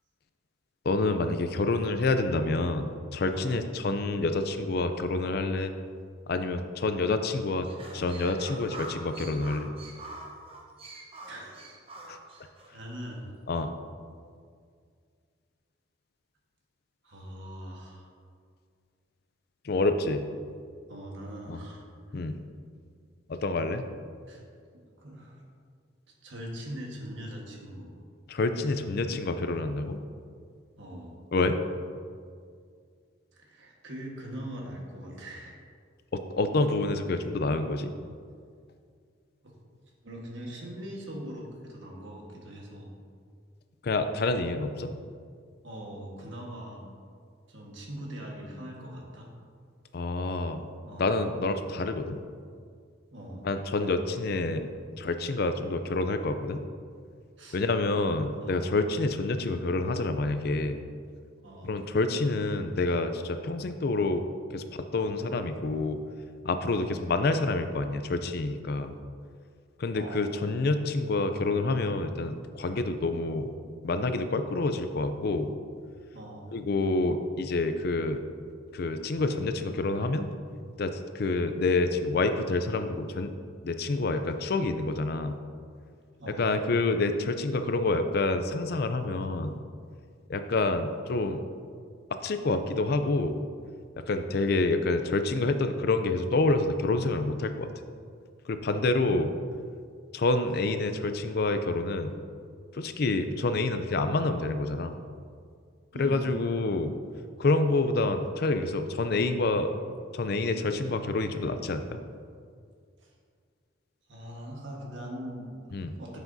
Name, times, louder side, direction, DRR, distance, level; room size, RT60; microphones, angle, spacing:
voice 1, 0.8-5.7 6.3-7.7 7.9-9.7 12.1-12.2 13.5-13.7 19.6-20.2 21.5-21.6 22.1-22.4 23.3-23.8 28.3-30.0 31.3-31.6 36.1-37.9 43.8-44.9 49.9-50.6 51.0-52.2 53.4-54.7 55.0-56.6 57.5-60.8 61.6-64.2 64.5-66.0 66.5-68.9 69.8-73.5 73.8-75.5 76.5-78.2 78.7-80.3 80.8-83.3 83.6-85.4 86.4-89.6 90.3-91.4 92.2-93.4 94.1-97.7 98.5-99.3 100.1-102.1 102.7-104.9 106.0-106.9 107.4-109.7 110.1-112.0 115.7-115.9, left 2 dB, 50° left, 9 dB, 0.4 m, -28 dB
sound 1, 7.6-12.7, right 2 dB, 30° right, 0.9 m, -44 dB
voice 2, 11.3-11.7 12.7-13.2 17.0-18.1 20.9-22.3 24.3-24.4 25.0-25.4 26.2-28.0 30.8-31.2 33.3-35.6 39.4-39.5 40.0-42.9 45.6-46.8 47.5-49.3 50.8-51.1 53.1-53.5 57.4-57.6 58.4-58.8 61.4-61.7 66.7-66.9 69.9-70.3 76.1-76.5 86.2-86.5 99.0-99.2 101.1-101.4 105.9-106.3 113.0-113.1 114.1-116.2, equal, 70° right, -1 dB, 1.5 m, -41 dB
9.5 x 7.0 x 2.7 m, 2.1 s
head